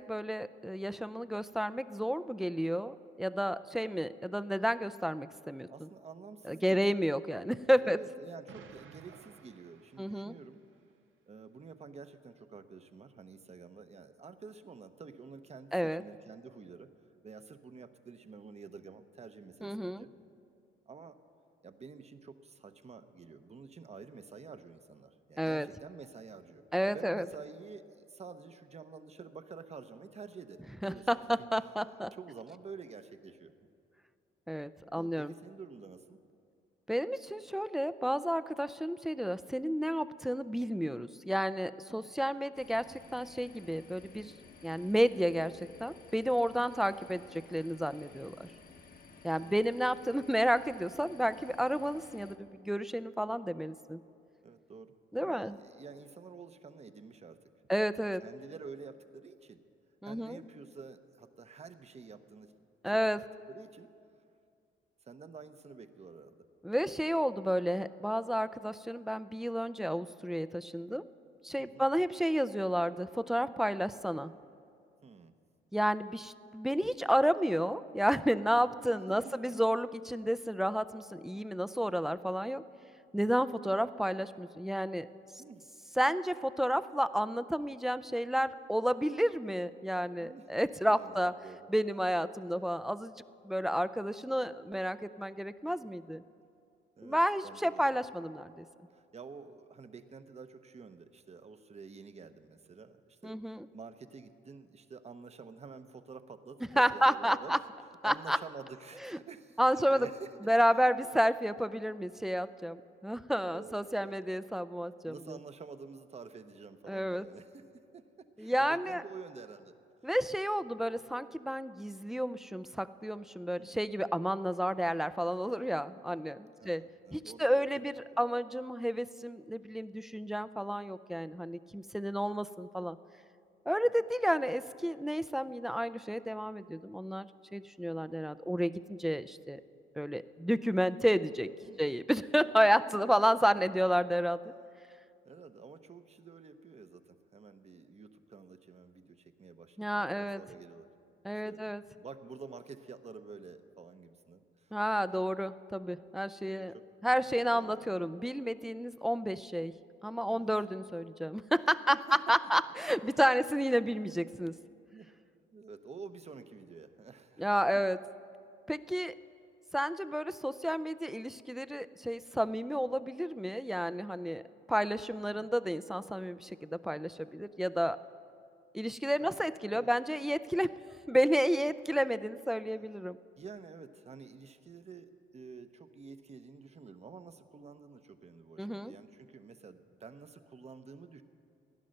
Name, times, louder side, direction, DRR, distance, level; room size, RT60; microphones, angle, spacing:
voice 1, 0.0-5.7 6.5-8.0 10.0-10.3 15.7-16.0 19.6-20.1 25.4-25.7 26.7-27.3 30.8-32.1 34.5-35.3 36.9-44.3 44.6-48.5 49.2-54.0 55.1-55.5 57.7-58.2 60.0-60.4 62.8-63.2 66.6-71.0 71.4-74.3 75.7-82.6 83.1-85.1 86.0-91.3 91.7-93.1 93.4-96.2 97.0-98.7 103.2-103.7 106.8-107.6 108.0-108.4 109.6-110.1 110.5-115.4 116.9-117.2 118.4-119.0 120.0-126.8 127.1-133.0 133.7-139.6 140.0-141.5 141.8-144.5 149.8-150.4 151.2-151.8 154.7-156.7 157.0-159.7 160.0-162.0 162.3-164.5 167.4-168.0 168.7-169.1 169.7-174.4 174.7-178.0 178.7-180.7 181.1-183.2 188.6-188.9, equal, ahead, 14 dB, 0.4 m, -31 dB
voice 2, 5.7-7.0 7.8-10.6 11.3-16.9 17.2-20.1 20.9-21.2 21.6-31.5 32.1-33.5 34.9-36.2 41.9-42.1 46.6-46.8 49.2-49.7 54.4-57.4 58.2-59.6 60.0-62.6 62.9-63.9 65.0-66.4 71.6-71.9 75.0-75.3 78.6-79.5 85.4-85.7 90.2-90.5 90.9-91.6 97.0-97.2 97.4-97.8 98.9-107.7 108.0-110.3 110.8-111.1 113.3-114.2 115.1-117.6 117.9-119.8 123.6-123.8 126.6-127.9 141.7-142.0 142.9-143.0 145.2-150.9 151.3-154.7 156.4-156.9 157.5-157.9 160.2-160.5 161.9-162.2 163.1-163.2 164.9-165.1 165.5-167.5 175.3-175.5 179.2-179.4 179.7-179.9 182.7-182.8 183.4-191.2, right 5 dB, 35° right, 10 dB, 0.8 m, -50 dB
Explosion, 8.5-10.7, right 7 dB, 80° right, 0.9 m, -55 dB
sound 1, 42.5-52.4, left 5 dB, 45° left, 1.1 m, -55 dB
15.5 x 10.5 x 6.5 m, 2.3 s
cardioid pair, 90°, 20 cm